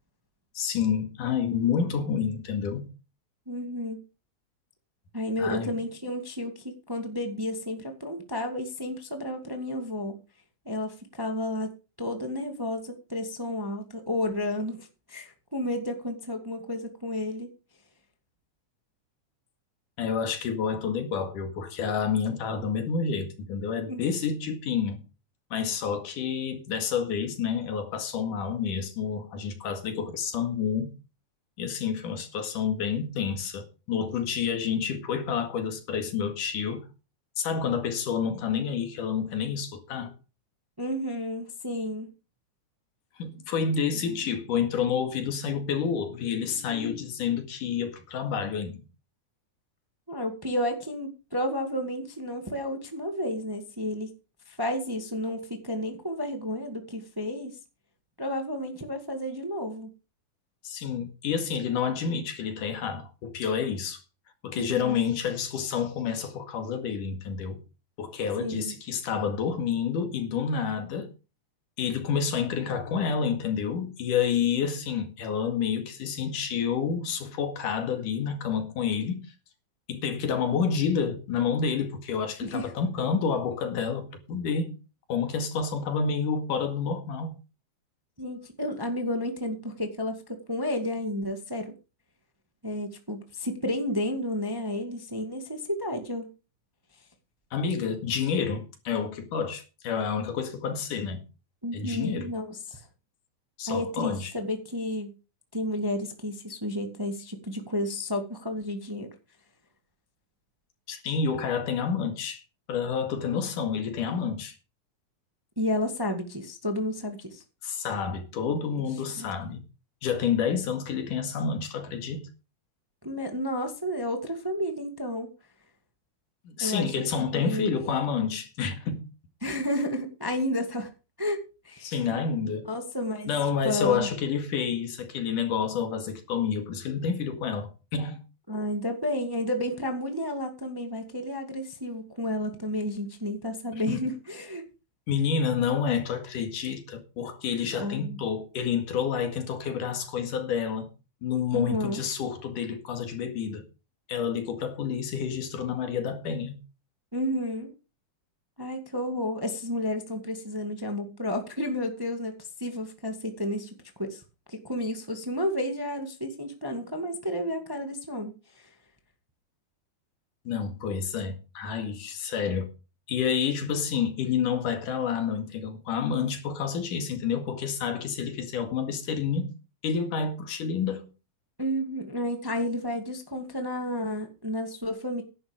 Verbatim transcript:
Sim, ai, muito ruim, entendeu? Uhum. Aí meu, eu Ai, também tinha um tio que, quando bebia, sempre aprontava e sempre sobrava pra minha avó. Ela ficava lá toda nervosa, pressão alta, orando, com medo de acontecer alguma coisa com ele. é, eu acho que vó é toda igual, viu? Porque a minha tá do mesmo jeito, entendeu? É desse tipinho. Mas só que dessa vez, né, ela passou mal mesmo, a gente quase ligou pro SAMU. E assim, foi uma situação bem tensa. No outro dia a gente foi falar coisas para esse meu tio. Sabe quando a pessoa não tá nem aí, que ela não quer nem escutar? Uhum, sim. Foi desse tipo, entrou no ouvido, saiu pelo outro. E ele saiu dizendo que ia pro trabalho ainda. Ah, o pior é que provavelmente não foi a última vez, né? Se ele faz isso, não fica nem com vergonha do que fez, provavelmente vai fazer de novo. Sim, e assim, ele não admite que ele tá errado. O pior é isso. Porque Nossa, geralmente a discussão começa por causa dele, entendeu? Porque ela disse sim. que estava dormindo e do nada ele começou a encrencar com ela, entendeu? E aí, assim, ela meio que se sentiu sufocada ali na cama com ele e teve que dar uma mordida na mão dele, porque eu acho que ele estava tampando a boca dela para poder. Como que a situação estava meio fora do normal. Gente, eu, amigo, eu não entendo por que que ela fica com ele ainda, sério. É, tipo, se prendendo, né, a ele sem necessidade, ó. Amiga, dinheiro é o que pode. É a única coisa que pode ser, né? É Uhum, dinheiro. nossa. Aí Só é triste pode. saber que tem mulheres que se sujeitam a esse tipo de coisa só por causa de dinheiro. Sim, e o cara tem amante. Pra tu ter noção, ele tem amante. E ela sabe disso, todo mundo sabe disso. Sabe, todo mundo sabe. Já tem dez anos que ele tem essa amante, tu acredita? Me- Nossa, é outra família, então. Eu Sim, acho Edson não tem que filho com a amante. ainda tá. Sim, ainda. Nossa, mas Não, tipo, mas eu acho ela. que ele fez aquele negócio, a vasectomia, por isso que ele não tem filho com ela. Ah, ainda bem, ainda bem pra mulher lá também. Vai que ele é agressivo com ela também, a gente nem tá sabendo. Menina, não é, tu acredita? Porque ele já Ah, tentou. Ele entrou lá e tentou quebrar as coisas dela no momento de aham. surto dele por causa de bebida. Ela ligou pra polícia e registrou na Maria da Penha. Uhum. Ai, que horror. Essas mulheres estão precisando de amor próprio. Meu Deus, não é possível ficar aceitando esse tipo de coisa. Porque comigo, se fosse uma vez, já era o suficiente pra nunca mais querer ver a cara desse homem. Não, pois é. Ai, sério. E aí, tipo assim, ele não vai pra lá, não entrega com a amante por causa disso, entendeu? Porque sabe que se ele fizer alguma besteirinha, ele vai pro Chilindro. Uhum. Aí tá, aí ele vai descontar na, na sua família.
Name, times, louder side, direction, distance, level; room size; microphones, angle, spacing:
voice 1, 0.6-2.9 5.4-5.7 20.0-25.0 25.5-30.9 31.6-36.9 37.4-40.1 43.2-48.8 60.6-64.0 64.4-67.6 68.0-71.1 71.8-79.2 79.9-84.8 85.1-87.3 97.5-101.2 101.7-102.3 103.6-104.3 110.9-112.4 112.7-114.6 117.6-119.6 120.0-122.3 126.5-129.0 131.8-132.7 133.3-138.2 143.9-144.0 145.1-150.9 151.2-153.6 154.1-156.6 170.5-172.7 173.1-179.5 179.8-181.1, left 6 dB, 85° left, 3.6 m, -29 dB
voice 2, 3.5-4.0 5.1-10.2 10.6-11.7 12.0-17.5 23.8-24.0 40.8-42.1 43.9-44.2 50.1-54.1 54.5-57.6 58.2-59.9 64.5-65.0 68.4-68.7 82.4-82.7 88.2-91.7 92.6-96.3 101.6-102.9 103.7-105.2 105.5-109.1 115.6-117.4 119.2-119.3 123.0-125.3 126.6-126.9 127.2-127.7 129.4-130.9 131.2-133.3 133.6-134.1 138.5-144.6 147.7-148.2 151.5-152.0 157.1-157.7 158.6-164.2 164.5-168.7 181.6-185.2, left 1 dB, 10° right, 1.2 m, -31 dB
11.0 x 10.5 x 5.1 m
omnidirectional pair, 3.6 m